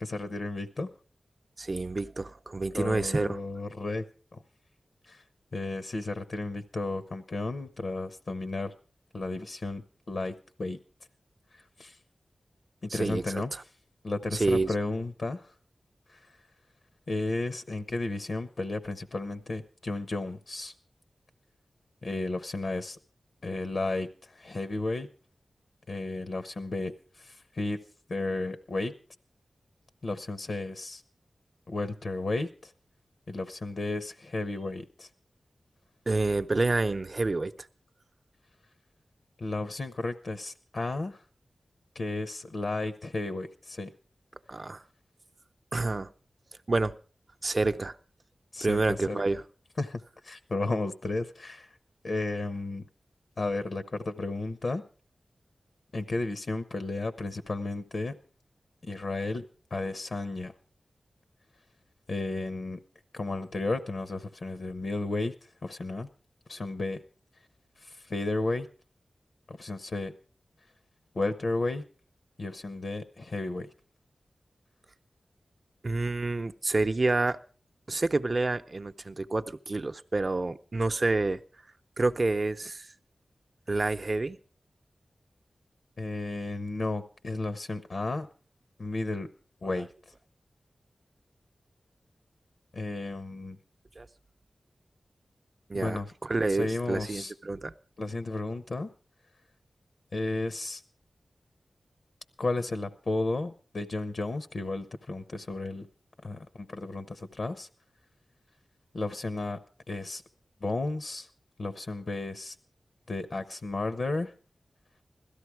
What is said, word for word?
¿Que se retiró invicto? Sí, invicto, con veintinueve cero. Correcto. Eh, sí, se retiró invicto campeón tras dominar la división lightweight. Sí, Interesante, ¿no? exacto. La tercera Sí, pregunta es: ¿en qué división pelea principalmente John Jones? Eh, la opción A es eh, light heavyweight, eh, la opción B featherweight, la opción C es welterweight y la opción D es heavyweight. eh, pelea en heavyweight. La opción correcta es A, que es light heavyweight, sí, Ah. Bueno, cerca. Primero cerca, que cerca. fallo. Pero vamos tres. Em, a ver, la cuarta pregunta. ¿En qué división pelea principalmente Israel Adesanya? En- Como el anterior, tenemos las opciones de middleweight, opción A, opción B, featherweight, opción C, welterweight y opción D, heavyweight. Mm, sería. Sé que pelea en ochenta y cuatro kilos, pero no sé. Creo que es light heavy. Eh, no, es la opción A, middleweight. Em, ¿Escuchas? bueno, Ya, ¿cuál es la siguiente seguimos. pregunta? La siguiente pregunta es: ¿cuál es el apodo de John Jones? Que igual te pregunté sobre él ah, un par de preguntas atrás. La opción A es Bones, la opción B es The Axe Murderer,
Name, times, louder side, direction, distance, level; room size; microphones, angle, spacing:
voice 1, 0.0-0.9 2.7-4.0 4.3-4.4 5.1-5.2 5.5-8.7 9.1-10.8 11.8-12.0 12.8-13.5 14.0-15.5 16.1-16.2 17.1-20.7 22.0-23.0 23.4-25.1 25.9-27.8 28.1-28.9 30.0-31.0 31.7-32.7 33.3-35.1 39.4-41.2 41.9-43.9 48.5-49.2 49.8-51.7 52.0-52.9 53.4-54.8 55.9-58.2 58.8-59.4 59.7-60.5 62.1-62.8 63.1-65.3 65.6-66.1 66.5-67.0 67.8-68.7 69.5-70.1 71.1-71.8 72.4-73.7 86.0-88.3 88.8-89.3 89.6-89.9 92.7-93.6 95.7-96.1 96.5-97.3 98.0-98.9 100.1-100.8 102.4-105.9 106.2-107.7 108.9-109.6 109.9-110.2 110.6-111.3 111.6-112.5 113.1-114.3, left 2 dB, 65° left, 0.9 m, -33 dB
voice 2, 1.6-3.4 12.9-13.4 14.3-14.7 36.1-37.5 44.5-44.8 45.7-46.1 46.7-46.9 47.4-48.0 48.6-49.4 75.8-77.4 77.9-81.4 82.0-82.9 83.7-84.4 94.0-94.1 95.7-97.7, right 2 dB, 40° right, 0.7 m, -28 dB
16.5 x 13.0 x 4.7 m
wide cardioid pair, 85°, 0 cm